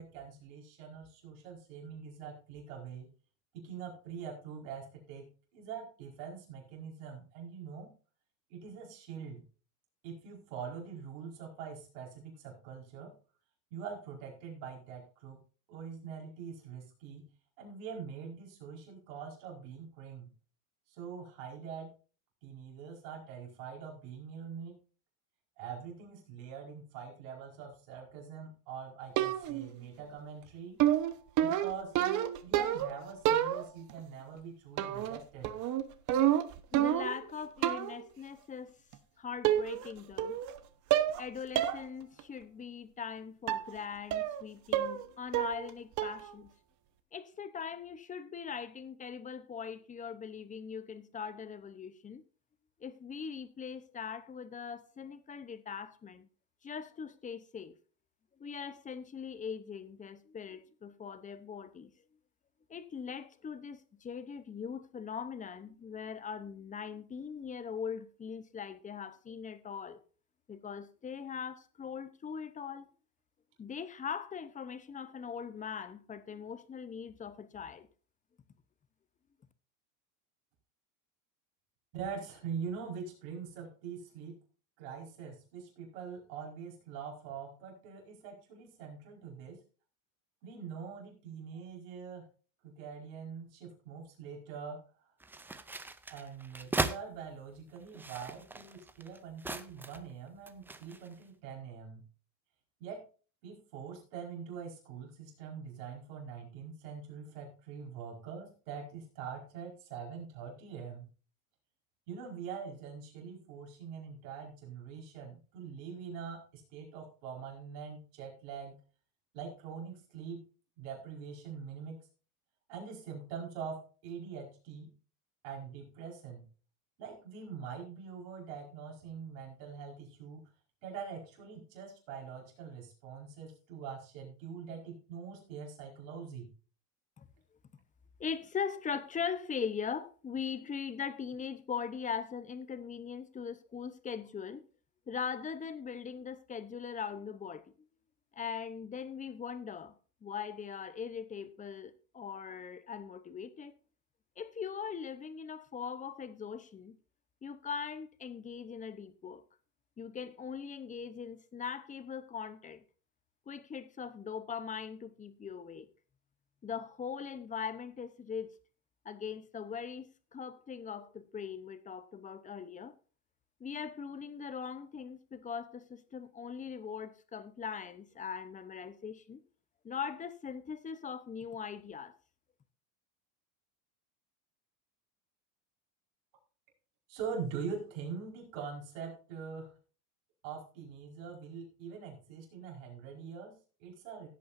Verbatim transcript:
cancellation or social shaming is a click away. Picking a pre-approved aesthetic is a defense mechanism, and you know, it is a shield. If you follow the rules of a specific subculture, you are protected by that group. Originality is risky, and we have made the social cost of being cringe so high that teenagers are terrified of being unique. Everything is layered in five levels of sarcasm, or I can say meta commentary, because you are never serious, you can never be truly rejected. The lack of earnestness is heartbreaking though. Adolescence should be time for grand, sweeping, unironic passions. It's the time you should be writing terrible poetry or believing you can start a revolution. If we replace that with a cynical detachment just to stay safe, we are essentially aging their spirits before their bodies. It leads to this jaded youth phenomenon where a nineteen year old feels like they have seen it all because they have scrolled through it all. They have the information of an old man but the emotional needs of a child. That's, you know, which brings up the sleep crisis, which people always laugh off, but uh, is actually central to this. We know the teenage uh, circadian shift moves later, and they are biologically wired to stay up until one a m and sleep until ten a m. Yet, we force them into a school system designed for nineteenth century factory workers that starts at seven thirty a m. You know, we are essentially forcing an entire generation to live in a state of permanent jet lag, like chronic sleep deprivation mimics, and the symptoms of A D H D and depression. Like we might be over diagnosing mental health issue that are actually just biological responses to a schedule that ignores their psychology. It's a structural failure. We treat the teenage body as an inconvenience to the school schedule rather than building the schedule around the body. And then we wonder why they are irritable or unmotivated. If you are living in a fog of exhaustion, you can't engage in a deep work. You can only engage in snackable content, quick hits of dopamine to keep you awake. The whole environment is ridged against the very sculpting of the brain we talked about earlier. We are pruning the wrong things because the system only rewards compliance and memorization, not the synthesis of new ideas. So, do you think the concept uh, of teenager will even exist in a hundred years? It's a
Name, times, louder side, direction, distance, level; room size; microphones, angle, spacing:
voice 1, 0.0-3.1 3.5-7.9 8.5-9.4 10.0-13.1 13.7-15.4 15.7-17.2 17.6-20.3 20.9-21.9 22.4-24.8 25.6-30.8 31.4-35.5 81.9-84.4 84.8-89.6 90.4-92.3 92.6-94.8 96.1-102.0 102.8-103.0 103.4-111.0 112.1-118.8 119.3-120.5 120.8-122.1 122.7-124.9 125.4-126.5 127.0-130.5 130.8-136.5 187.1-189.7 190.4-194.3, right 6 dB, 65° right, 4.9 m, -44 dB
sound 1, 29.2-29.7 30.8-33.0 33.3-33.9 34.8-35.2 35.4-37.2 37.6-38.0 38.9-39.0 39.4-39.9 40.2-40.6 40.9-41.2 41.6-41.8 42.2-42.3 43.5-43.7 44.1-44.4 44.7-45.1 45.3-45.7 46.0-46.3, right 12 dB, 40° right, 1.1 m, -29 dB
voice 2, 36.7-38.7 39.2-40.4 41.2-46.5 47.1-52.2 52.8-56.3 56.6-57.7 58.4-61.9 62.7-70.0 70.5-72.9 73.6-77.9 137.2-137.3 138.2-144.6 145.1-147.7 148.3-149.9 150.2-153.7 154.4-157.0 157.4-159.4 160.0-162.8 163.5-165.9 166.6-168.5 169.0-170.1 170.3-172.9 173.6-179.4 179.8-182.1, left 6 dB, 15° left, 0.8 m, -41 dB
sound 2, 95.2-97.0 97.8-100.1 100.5-101.1, right 2 dB, 5° right, 0.4 m, -38 dB
16.5 x 8.4 x 2.6 m
supercardioid pair, 125°, 44 cm